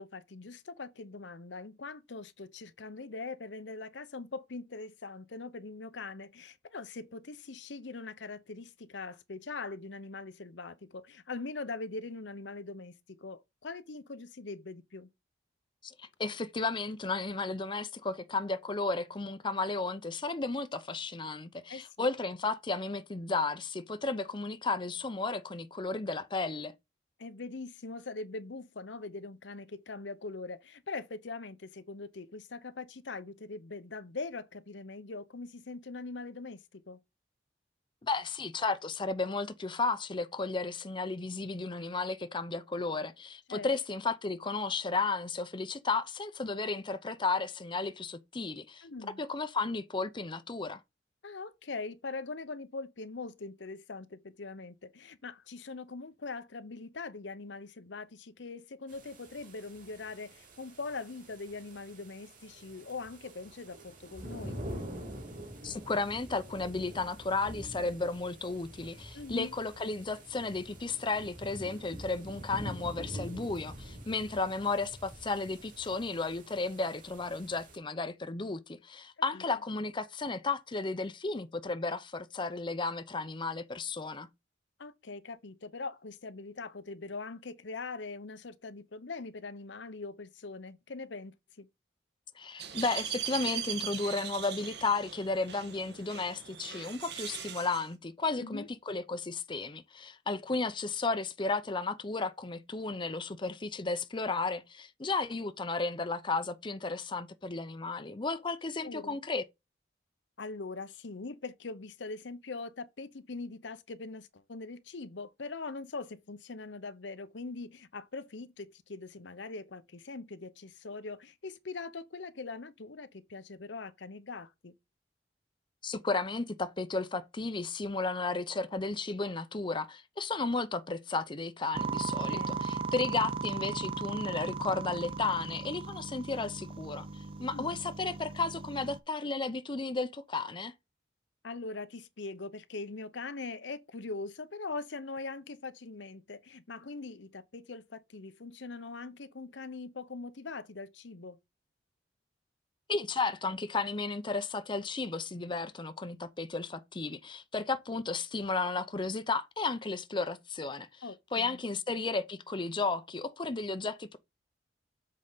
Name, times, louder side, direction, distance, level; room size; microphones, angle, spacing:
voice 1, 0.0-15.1 21.7-22.1 27.2-36.6 36.9-37.0 43.5-43.7 48.8-49.2 51.2-64.6 69.1-69.5 79.3-79.4 84.8-91.7 98.4-98.7 108.8-109.2 110.4-124.7 132.2-132.7 137.5-137.8 141.4-151.4 161.0-161.6, left 3 dB, 80° left, 0.8 m, -42 dB
voice 2, 15.8-26.7 38.0-48.9 49.2-50.8 65.6-84.3 92.4-109.4 125.8-137.1 137.4-140.7 152.9-161.0 161.3-164.2, left 3 dB, 25° left, 0.6 m, -33 dB
sound 1, 58.9-77.8, right 1 dB, 45° right, 3.1 m, -46 dB
sound 2, 92.6-97.9, right 8 dB, 65° right, 1.3 m, -40 dB
sound 3, 131.7-139.0, right 4 dB, 30° right, 0.5 m, -37 dB
7.6 x 4.9 x 3.9 m
head